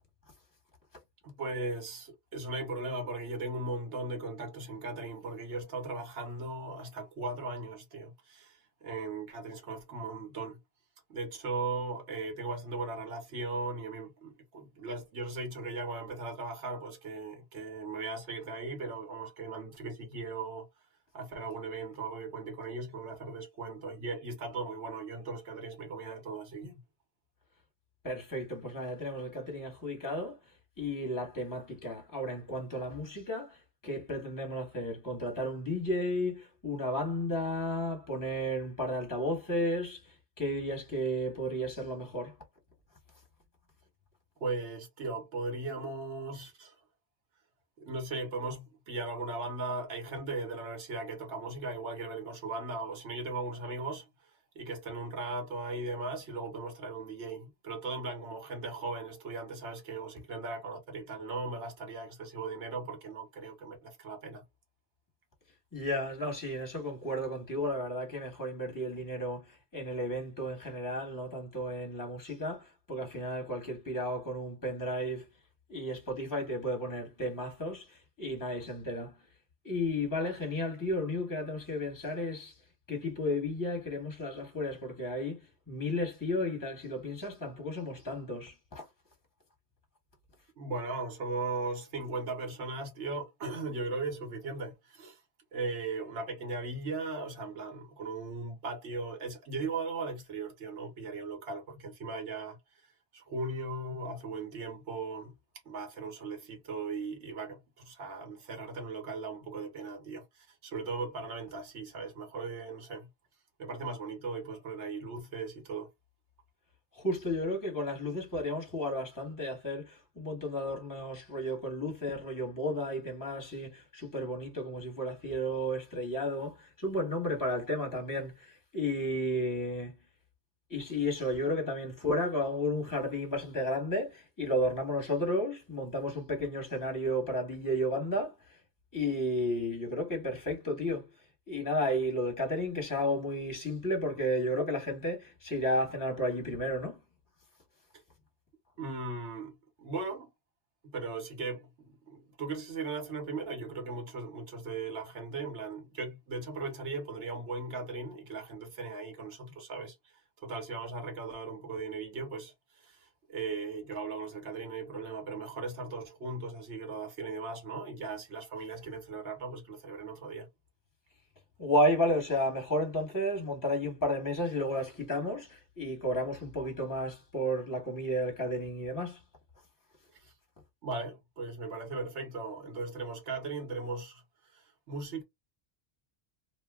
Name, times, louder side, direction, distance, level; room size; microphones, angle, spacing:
voice 1, 1.2-10.6 11.1-20.7 21.1-26.8 44.4-46.8 47.8-54.1 54.5-64.4 90.6-95.2 95.5-102.6 103.1-105.3 105.7-113.1 113.6-115.9 148.8-150.3 150.8-159.9 160.4-170.5 180.2-180.3 180.8-184.2 184.5-185.2, right 3 dB, 80° right, 1.2 m, -38 dB
voice 2, 28.0-30.4 30.8-40.0 40.4-42.3 65.7-75.3 75.7-79.1 79.6-82.5 82.9-85.4 85.7-88.8 116.9-129.9 130.7-138.3 138.9-141.1 141.5-147.0 171.6-179.2, equal, 20° left, 1.2 m, -33 dB
2.6 x 2.2 x 3.4 m
omnidirectional pair, 1.2 m